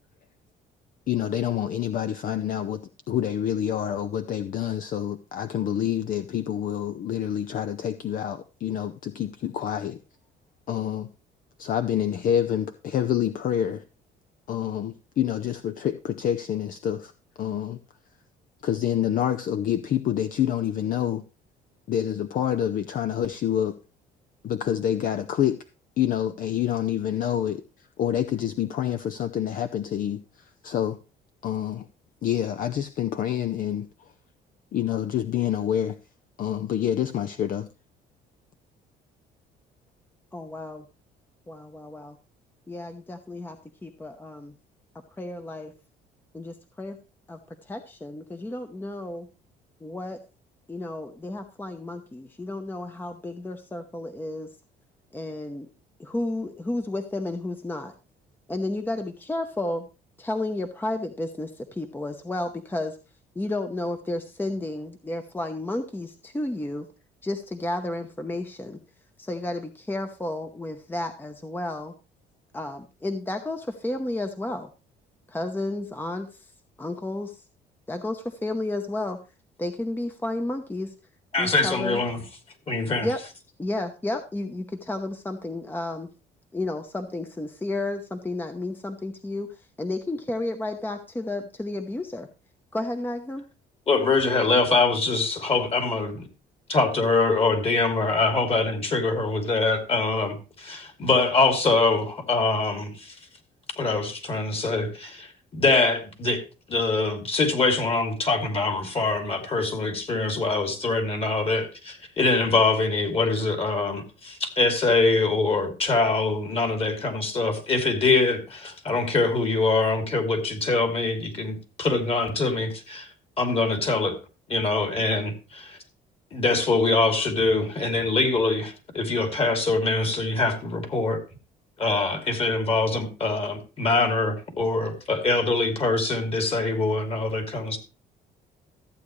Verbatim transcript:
you know, they don't want anybody finding out what who they really are or what they've done. So I can believe that people will literally try to take you out, you know, to keep you quiet. Um, so I've been in heaven, heavily prayer, um, you know, just for pr- protection and stuff. Um, cause then the narcs will get people that you don't even know that is a part of it, trying to hush you up because they got a click, you know, and you don't even know it, or they could just be praying for something to happen to you. So, um, yeah, I just been praying and, you know, just being aware. Um, but yeah, that's my share though. Oh wow, wow, wow, wow. Yeah, you definitely have to keep a um a prayer life and just prayer of protection, because you don't know what, you know, they have flying monkeys. You don't know how big their circle is and who who's with them and who's not. And then you got to be careful telling your private business to people as well, because you don't know if they're sending their flying monkeys to you just to gather information. So you got to be careful with that as well. Um, and that goes for family as well. Cousins, aunts, uncles, that goes for family as well. They can be flying monkeys. I say something them, when you're finished. Yep, yeah, yep. You you could tell them something, um, you know, something sincere, something that means something to you, and they can carry it right back to the to the abuser. Go ahead, Magnum. Well, Bridget had left. I was just hope I'm gonna talk to her or D M her. I hope I didn't trigger her with that. Um, but also, um, what I was trying to say, that the the situation when I'm talking about referring my personal experience where I was threatening all that, it didn't involve any, what is it, um, S A or child, none of that kind of stuff. If it did, I don't care who you are, I don't care what you tell me, you can put a gun to me, I'm gonna tell it, you know, and that's what we all should do. And then legally, if you're a pastor or minister, you have to report. Uh, if it involves a uh, minor or an elderly person, disabled, and all that kind of stuff.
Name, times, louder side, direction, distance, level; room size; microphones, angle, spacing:
voice 1, 1.1-2.8 3.1-10.0 10.7-11.1 11.6-13.8 14.5-17.1 17.4-17.8 18.6-21.2 21.9-23.8 24.4-25.6 26.0-27.6 28.0-31.0 31.4-31.9 32.2-33.9 34.7-36.0 36.4-37.7, left 10 dB, 55° left, 0.6 m, -27 dB
voice 2, 40.3-40.8 41.5-42.2 42.7-43.6 43.8-44.5 45.2-45.7 46.3-47.0 47.3-47.4 47.7-49.3 49.8-50.2 50.7-54.5 55.1-55.7 56.0-57.9 58.5-59.9 60.2-63.0 63.4-66.9 67.2-68.8 69.2-71.9 72.5-74.7 75.3-76.3 76.8-77.4 77.9-79.2 79.6-80.9 81.4-82.0 83.0-83.2 83.6-86.1 86.5-89.5 89.8-92.3 92.7-93.4, left 2 dB, 10° left, 0.8 m, -32 dB
voice 3, 81.3-82.2 82.7-83.1 93.9-96.3 96.7-103.1 103.8-106.4 106.7-123.1 123.4-124.1 124.5-125.8 126.3-131.2 131.8-137.8, left 3 dB, 35° left, 2.7 m, -24 dB
14.0 x 8.5 x 3.2 m
cardioid pair, 110°, 17 cm